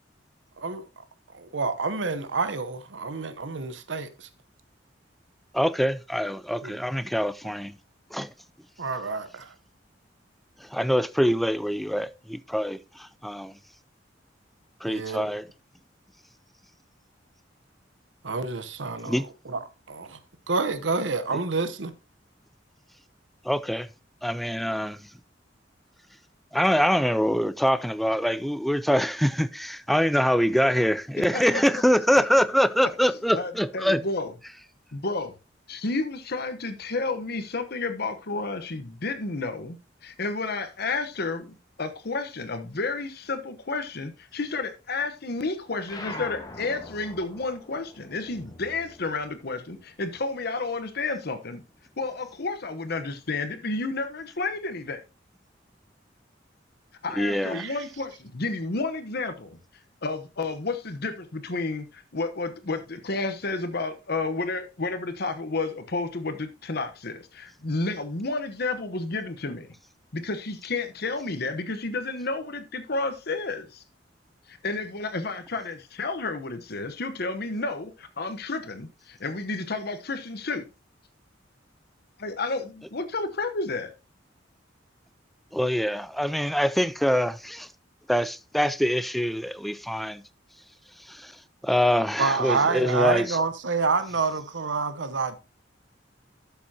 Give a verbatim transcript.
I'm well. I'm in Iowa. I'm in. I'm in the States. Okay, I okay. I'm in California. Right, right. I know it's pretty late where you at. You probably um pretty Yeah. tired. I'm just trying to. Did, Go ahead. Go ahead. I'm listening. okay. I mean, um, I don't. I don't remember what we were talking about. Like we, we were talking. I don't even know how we got here. Hey, bro, bro. She was trying to tell me something about Quran she didn't know, and when I asked her a question, a very simple question, she started asking me questions instead of answering the one question, and she danced around the question and told me I don't understand something. Well, of course I wouldn't understand it, but you never explained anything. I asked her yeah. one question. Give me one example of, of what's the difference between what what what the Quran says about uh, whatever whatever the topic was, opposed to what the Tanakh says. Now, one example was given to me because she can't tell me that because she doesn't know what it, the Quran says. And if when I, if I try to tell her what it says, she'll tell me, "No, I'm tripping, and we need to talk about Christians too." Like, I don't. What kind of crap is that? Well, yeah. I mean, I think uh, that's that's the issue that we find uh, Well, with I I ain't Israelites. gonna say I know the Quran because I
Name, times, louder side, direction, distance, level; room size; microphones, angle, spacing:
voice 1, 1.3-4.3 6.6-6.8 8.8-9.5 14.9-15.3 18.2-19.6 19.9-20.2 20.5-21.9 57.5-57.8 92.2-95.4, right 4 dB, 90° right, 0.9 m, -28 dB
voice 2, 5.5-7.7 8.1-8.3 10.7-13.6 14.8-15.4 19.1-19.3 23.4-23.9 24.2-25.0 26.5-34.0 57.2-57.6 85.5-87.7 88.1-90.2 91.1-91.3 91.6-93.4, equal, ahead, 0.4 m, -24 dB
voice 3, 33.3-34.3 34.9-35.3 35.7-39.8 40.0-51.6 52.0-55.0 57.0-59.6 60.0-69.7 70.1-73.8 74.5-80.7 82.2-83.9, left 3 dB, 60° left, 1.0 m, -31 dB
sound 1, 45.8-50.7 51.0-52.5, left 2 dB, 20° left, 1.4 m, -44 dB
12.0 x 7.0 x 2.8 m
head